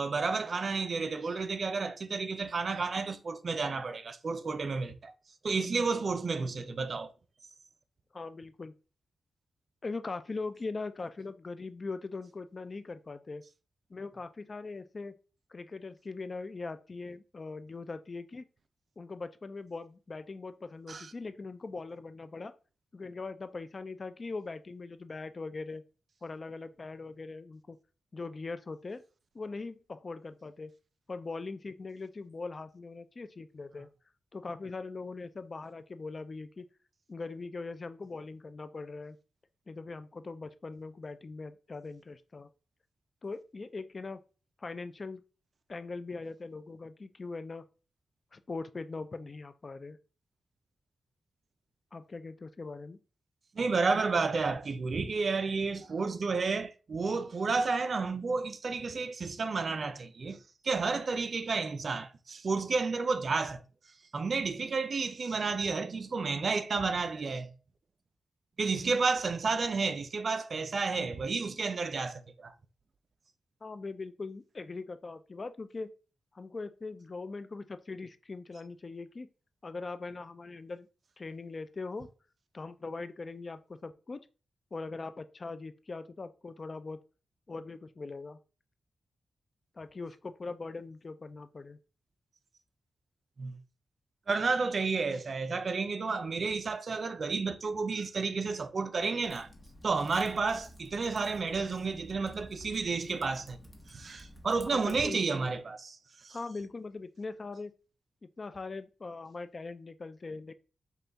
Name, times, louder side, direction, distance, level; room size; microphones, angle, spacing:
voice 1, 0.0-5.1 5.4-7.1 20.9-21.1 53.6-60.4 60.6-63.6 64.1-67.5 68.6-72.5 93.4-93.6 94.3-99.5 99.8-103.6 103.9-106.0 106.2-106.4, right 4 dB, 55° right, 0.5 m, -31 dB
voice 2, 8.1-8.7 9.8-13.4 13.9-15.2 15.5-18.5 19.0-22.5 22.9-25.8 26.2-27.8 28.1-29.0 29.3-30.7 31.1-33.9 34.3-36.7 37.1-39.2 39.7-42.5 43.2-44.2 44.6-45.2 45.7-47.6 48.3-50.0 51.9-53.0 73.6-75.9 76.3-79.3 79.6-80.9 81.2-82.1 82.5-84.3 84.7-87.0 87.5-88.4 89.8-91.8 104.6-105.2 106.3-107.7 108.4-110.5, left 3 dB, 40° left, 0.4 m, -41 dB
Typing, 99.2-105.0, equal, 15° left, 1.0 m, -52 dB
5.5 x 2.3 x 3.9 m
wide cardioid pair, 100°, 0 cm